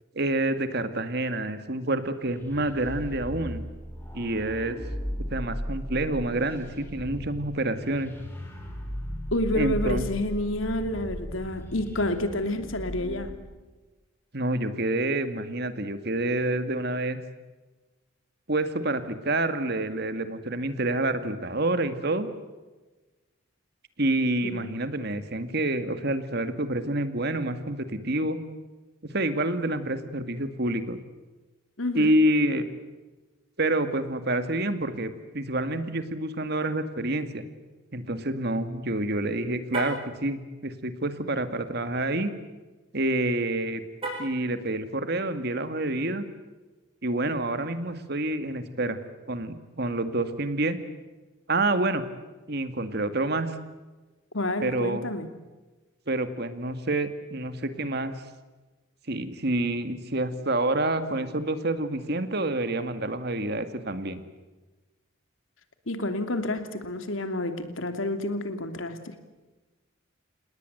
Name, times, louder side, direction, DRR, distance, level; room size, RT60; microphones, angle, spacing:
voice 1, 0.1-3.6 4.1-4.8 5.3-8.1 9.5-10.0 14.3-17.2 18.5-22.3 24.0-28.4 29.0-31.0 31.9-32.7 33.6-37.4 37.9-42.3 42.9-43.8 44.2-46.2 47.0-49.0 49.3-50.8 51.5-52.0 52.5-53.5 54.6-55.1 56.1-58.2 59.1-64.2, right 1 dB, 50° right, 10 dB, 2.2 m, -28 dB
sound 1, 2.3-13.4, equal, 10° left, 5.6 m, -36 dB
voice 2, 9.3-13.3 24.4-24.7 31.8-32.2 54.3-55.3 65.9-69.1, left 1 dB, 75° left, 8 dB, 2.8 m, -29 dB
Car, 39.6-40.1 43.9-44.5, right 1 dB, 25° right, 7.3 m, -33 dB
28.5 x 20.5 x 8.1 m, 1.2 s
head